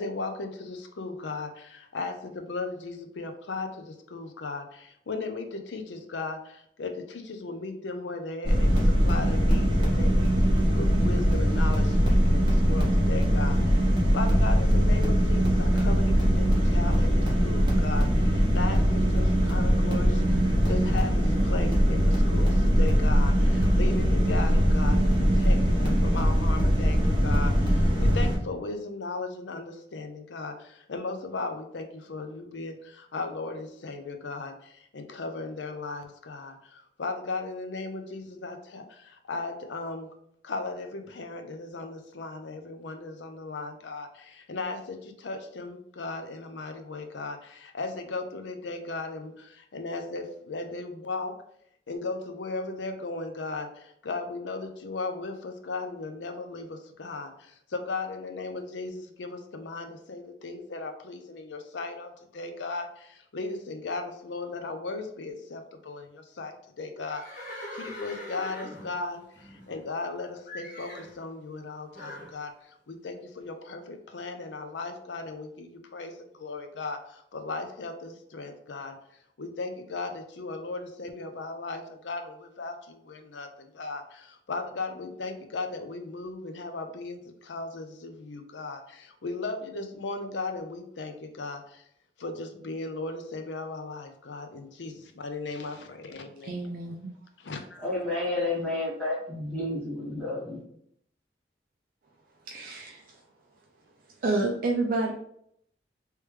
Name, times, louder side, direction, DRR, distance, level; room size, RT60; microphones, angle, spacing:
voice 1, 0.0-40.1 40.4-51.3 51.9-79.0 79.4-91.8 92.2-96.7 97.4-97.9, left 3 dB, 80° left, 6 dB, 0.6 m, -37 dB
sound 1, 8.4-28.4, equal, 25° right, 1.1 m, -22 dB
Livestock farm animals working animals, 67.0-70.1 70.4-71.1 71.9-72.3, left 1 dB, 50° left, 1.2 m, -41 dB
voice 2, 96.4-97.1 102.5-103.2 104.2-105.1, right 2 dB, 50° right, 1 dB, 0.4 m, -29 dB
voice 3, 97.8-100.6, left 2 dB, 5° left, -7 dB, 1.3 m, -30 dB
3.2 x 3.2 x 3.2 m, 0.70 s
head